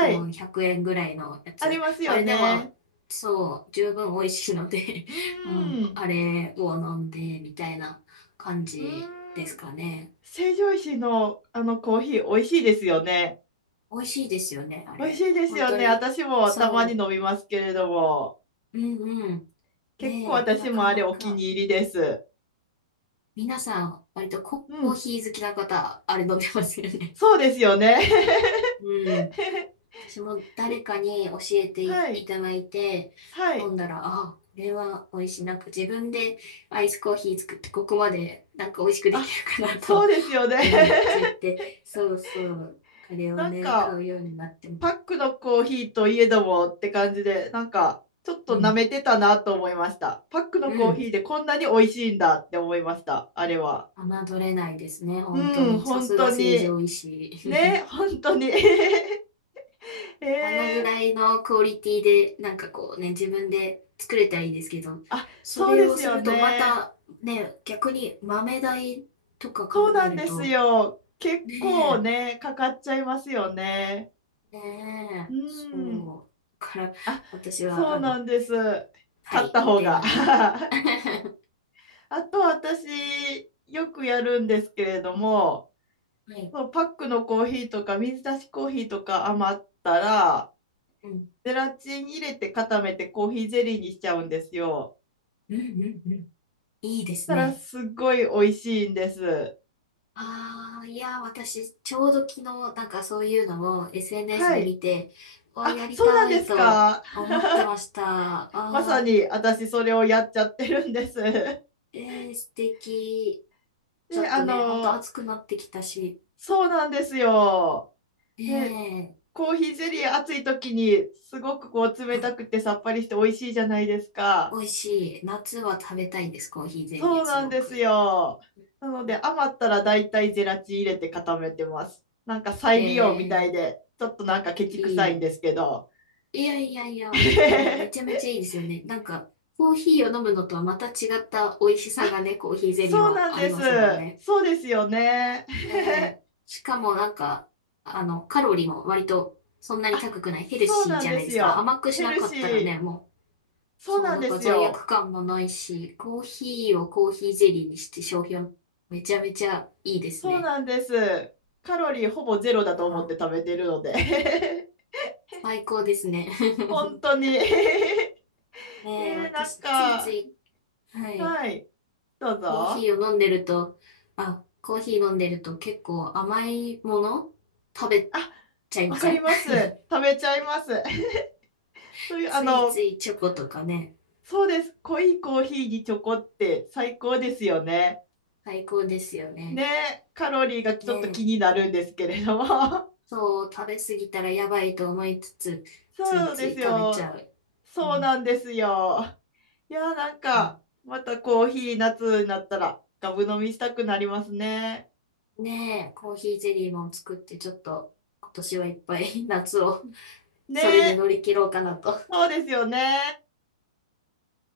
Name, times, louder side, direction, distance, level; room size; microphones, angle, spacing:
voice 1, 0.0-1.4 1.6-2.6 3.1-9.0 9.4-10.1 13.9-15.2 15.5-16.0 16.6-16.9 18.7-19.4 20.0-21.3 23.4-27.1 28.8-29.3 30.1-40.3 40.6-42.7 43.1-44.8 48.5-48.7 50.7-51.0 54.0-57.7 60.4-63.8 64.1-65.0 65.4-66.9 67.2-69.0 69.4-70.5 71.4-72.0 74.5-76.2 76.6-77.2 77.4-78.1 79.2-80.3 80.7-81.3 86.3-86.5 91.0-91.3 95.5-96.2 96.8-97.5 100.2-106.8 107.1-109.0 111.9-113.3 114.1-116.1 118.4-119.1 122.1-122.3 124.5-127.5 129.1-129.2 132.8-133.5 134.7-135.1 136.3-137.2 137.6-139.2 139.6-144.1 145.7-146.1 146.5-147.4 147.9-149.3 149.6-153.0 154.0-158.5 158.9-160.4 162.8-163.1 165.4-166.8 168.8-170.2 170.9-171.3 172.5-174.4 174.6-177.2 177.7-178.0 178.7-179.7 181.9-183.9 188.5-189.6 190.8-191.2 193.1-195.8 196.0-197.2 197.8-198.1 200.3-200.5 205.4-207.8 208.3-210.2 210.6-212.0, left 6 dB, 40° left, 0.6 m, -27 dB
voice 2, 1.6-2.7 5.1-6.0 8.8-9.5 10.3-13.3 15.0-18.3 20.0-22.2 24.7-24.9 27.2-28.7 29.1-29.6 29.9-30.1 31.9-32.2 33.3-33.7 39.1-39.2 39.9-41.3 42.2-42.4 43.4-43.9 44.8-47.9 48.3-53.8 55.3-56.7 57.4-59.2 59.8-60.9 65.1-66.7 69.7-70.9 71.2-74.0 75.3-76.1 77.1-77.2 77.8-78.8 79.3-80.7 82.1-83.4 83.7-85.6 86.5-89.6 89.8-90.4 91.4-94.8 97.3-99.5 104.4-104.7 105.6-107.6 108.7-111.5 112.1-112.2 114.1-114.9 116.5-117.8 118.5-118.7 119.4-121.0 121.3-124.5 127.0-128.3 128.8-131.9 132.3-133.7 134.0-134.7 135.0-135.8 137.1-138.2 142.0-142.1 142.9-144.0 144.3-146.1 149.9-150.0 150.7-151.5 152.0-152.7 153.8-154.8 160.2-161.2 161.6-164.6 164.9-165.4 166.7-168.1 168.5-170.1 171.2-171.6 172.2-172.8 178.1-178.2 179.0-181.2 181.8-182.7 184.3-187.9 189.5-192.8 196.0-197.0 197.8-199.1 199.7-200.5 200.9-202.7 203.0-204.8 210.5-210.9 212.1-213.1, left 1 dB, 10° left, 0.9 m, -23 dB
2.5 x 2.0 x 2.5 m
hypercardioid pair, 155°, 4 cm